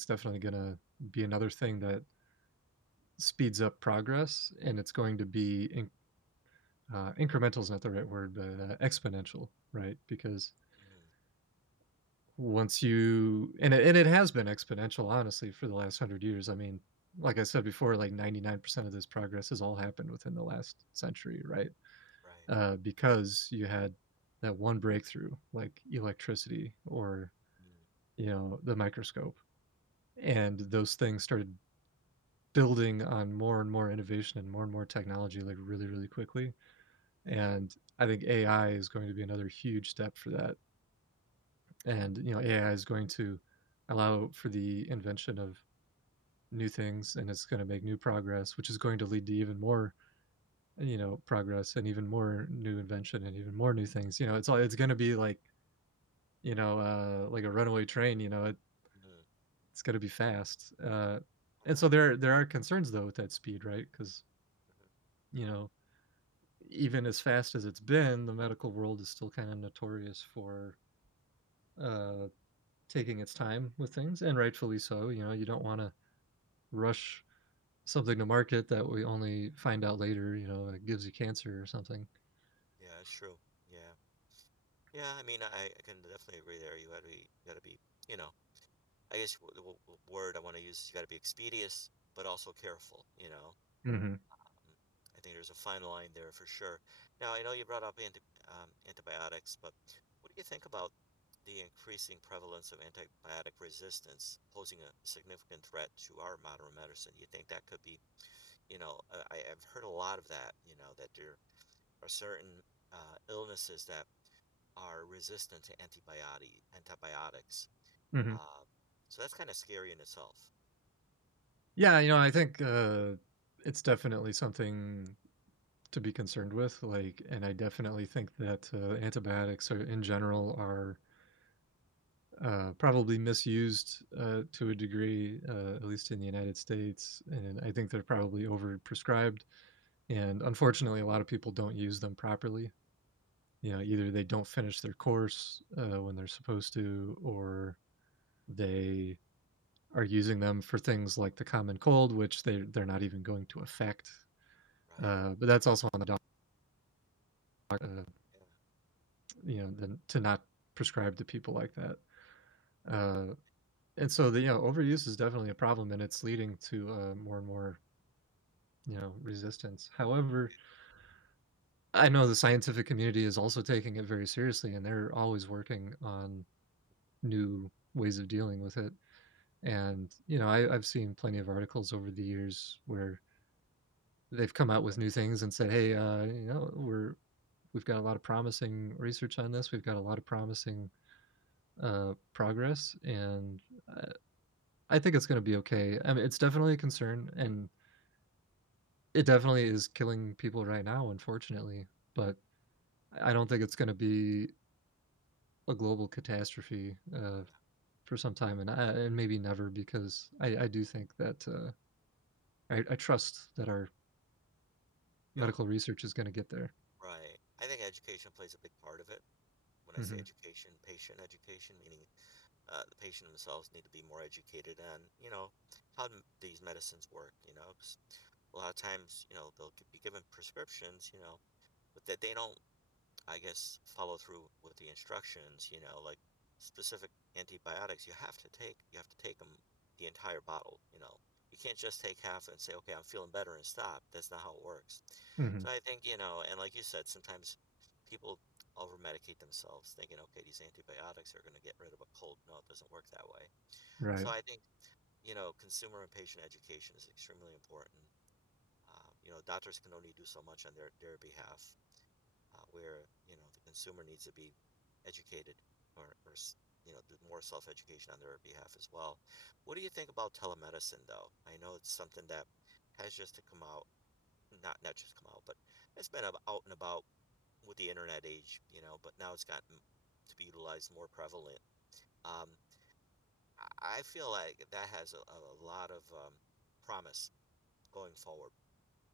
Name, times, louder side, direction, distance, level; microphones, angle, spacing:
voice 1, 0.0-2.0 3.2-5.9 6.9-9.5 9.7-10.5 12.4-16.8 17.1-21.7 22.5-23.9 24.4-27.3 28.2-29.3 30.2-31.6 32.5-36.5 37.2-40.6 41.8-43.4 43.9-45.5 46.5-49.9 50.8-55.4 56.4-58.6 59.8-61.2 61.6-64.2 65.3-65.7 66.7-70.7 71.8-72.3 72.9-75.9 76.7-77.2 77.9-82.1 93.8-94.2 118.1-118.4 121.8-123.2 123.6-125.1 125.9-130.9 132.4-139.4 140.1-142.7 143.6-147.7 148.5-149.2 149.9-154.2 155.0-156.2 157.7-158.1 159.4-160.4 160.8-162.3 162.8-163.4 164.0-167.8 168.9-170.9 171.9-176.4 177.2-177.7 177.9-179.0 179.6-183.2 184.3-187.1 187.7-190.9 191.8-194.2 194.9-197.7 199.1-201.9 202.2-202.4 203.1-204.5 205.7-207.5 208.1-211.7 212.7-213.9 215.4-216.7 220.0-220.2 245.4-245.6 254.0-254.3, right 4 dB, 55° right, 1.0 m, -33 dB
voice 2, 10.8-11.1 22.2-22.5 27.6-27.9 37.3-37.5 58.9-59.2 61.6-61.8 64.8-64.9 82.8-83.4 83.7-84.0 84.3-84.5 84.9-87.8 88.1-88.3 89.1-91.9 92.2-93.5 94.6-94.7 95.2-100.0 100.4-100.9 101.4-111.6 112.0-112.6 112.9-114.0 114.3-114.4 114.8-118.0 118.3-118.6 119.1-120.5 154.9-155.2 158.3-158.6 207.4-207.6 215.4-215.5 217.0-218.6 218.8-219.2 219.9-229.7 230.0-231.4 232.1-232.6 233.3-236.2 236.6-237.1 237.3-239.6 240.0-241.2 241.5-247.6 248.1-248.4 248.8-254.9 255.2-258.1 258.9-261.7 262.5-264.5 265.0-265.5 266.0-266.5 266.9-273.8 274.5-275.4 275.7-277.0 277.6-279.8 280.4-281.6 281.9-282.6 283.6-286.4 286.8-287.3 287.9-288.5, right 3 dB, 15° right, 7.2 m, -48 dB
head